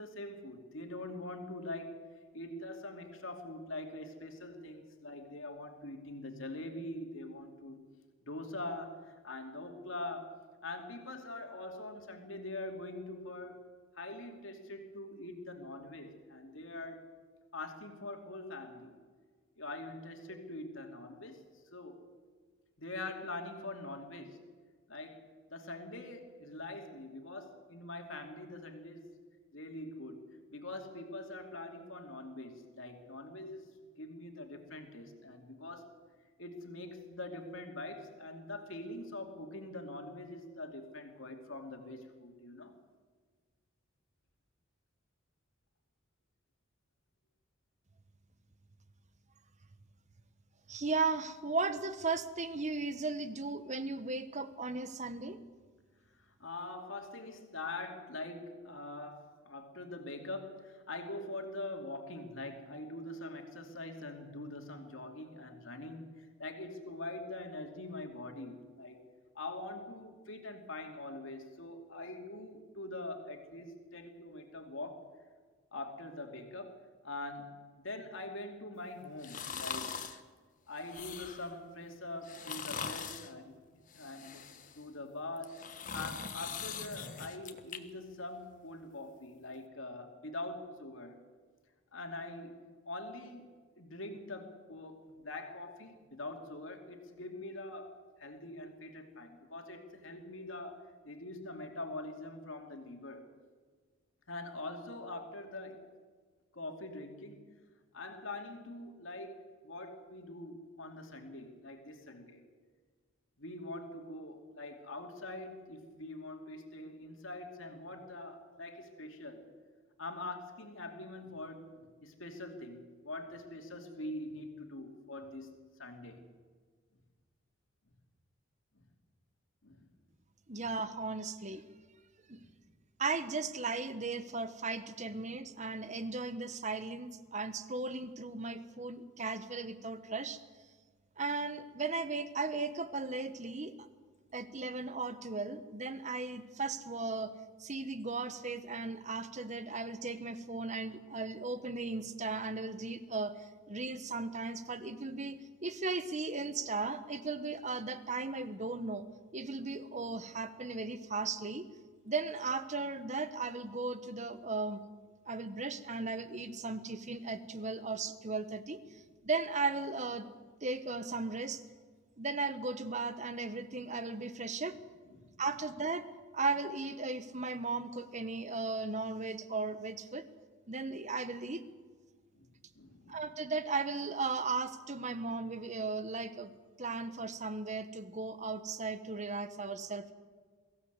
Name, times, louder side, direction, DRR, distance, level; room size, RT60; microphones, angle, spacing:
voice 1, 0.0-2.0 2.3-7.8 8.3-10.3 10.6-13.7 13.9-17.1 17.5-19.0 19.6-21.4 21.7-22.0 22.8-24.4 24.9-29.1 29.5-30.2 30.5-33.7 34.0-35.9 36.4-42.7 56.3-69.0 69.3-75.0 75.7-80.0 80.7-91.2 91.9-92.6 92.8-93.5 93.8-97.9 98.2-103.3 104.3-105.9 106.5-107.6 107.9-112.4 113.4-119.4 120.0-121.7 122.0-126.2 129.6-129.9 130.5-130.7 132.3-132.5 175.1-175.4 182.3-183.3, left 2 dB, 75° left, 4 dB, 2.7 m, -44 dB
voice 2, 50.7-55.4 130.5-131.6 132.3-132.4 133.0-140.4 141.2-143.9 144.3-147.3 147.6-159.1 159.3-161.7 162.0-164.8 165.3-168.8 169.2-170.3 170.6-171.6 172.2-174.8 175.4-176.0 176.3-180.3 180.7-181.6 183.1-190.1, right 3 dB, 35° right, 12 dB, 1.2 m, -36 dB
sound 1, 79.2-80.2 80.8-81.5 82.2-83.3 83.9-84.8 85.4-87.8 88.2-88.3, left 6 dB, 40° left, 1.4 m, -42 dB
22.5 x 16.0 x 8.1 m, 1.5 s
head